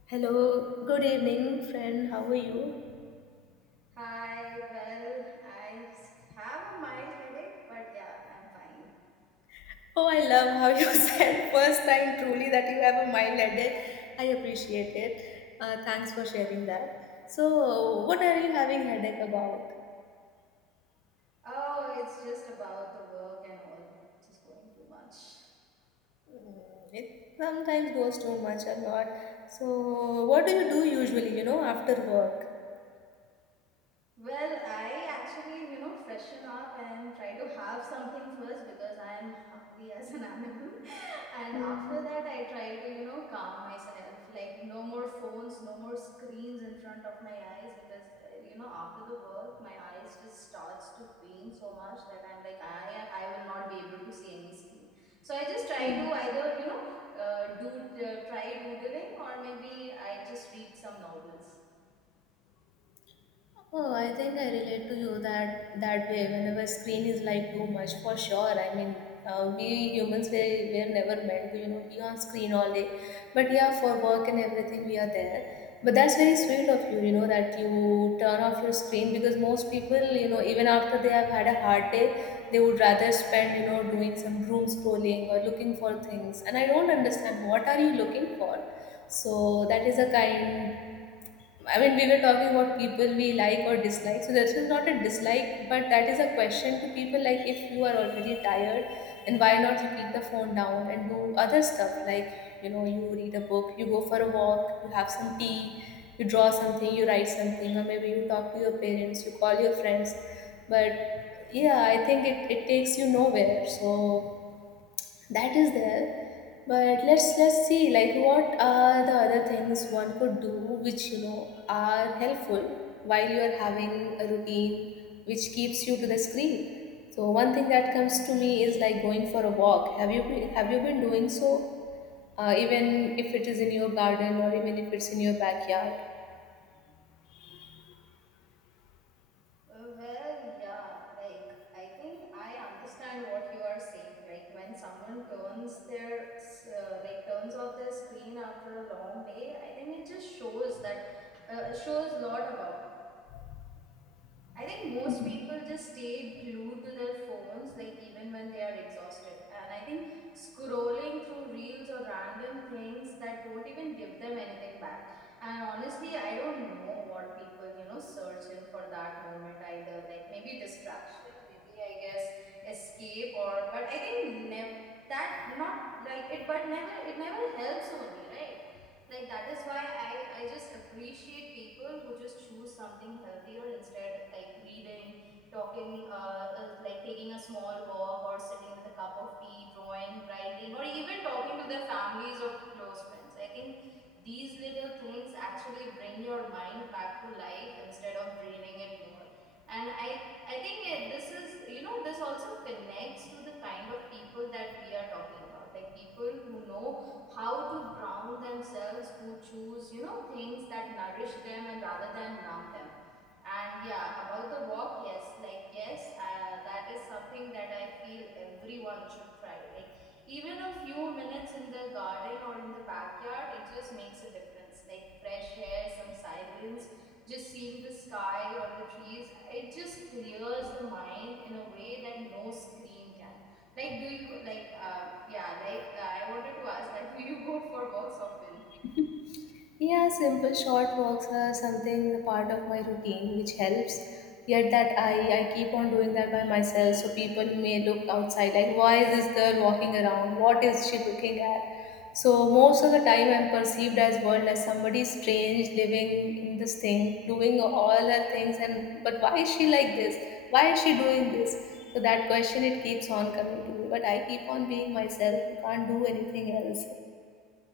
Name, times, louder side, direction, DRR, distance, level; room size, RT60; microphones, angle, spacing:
voice 1, 0.1-2.7 9.5-9.6 10.0-16.9 17.4-19.6 26.3-27.1 27.4-29.2 29.6-32.3 41.5-42.0 55.8-56.1 63.7-75.4 75.8-88.6 89.1-90.7 91.6-102.2 102.6-105.9 106.2-111.1 111.4-114.3 115.3-116.2 116.7-122.8 123.0-124.9 125.3-126.7 127.2-131.7 132.4-136.0 137.5-137.7 155.2-155.3 238.8-239.1 239.8-244.0 244.5-251.8 252.1-260.2 260.5-261.5 261.9-266.9, left 8 dB, 70° left, 8 dB, 0.5 m, -27 dB
voice 2, 4.0-5.9 6.3-8.9 21.4-24.0 24.3-25.5 34.2-61.6 139.7-141.5 141.7-152.7 154.5-174.7 175.1-178.6 179.1-199.2 199.7-212.9 213.4-233.4 233.8-238.9, right 1 dB, 35° right, -5 dB, 1.8 m, -40 dB
13.5 x 5.5 x 2.4 m, 2.2 s
cardioid pair, 145°, 0 cm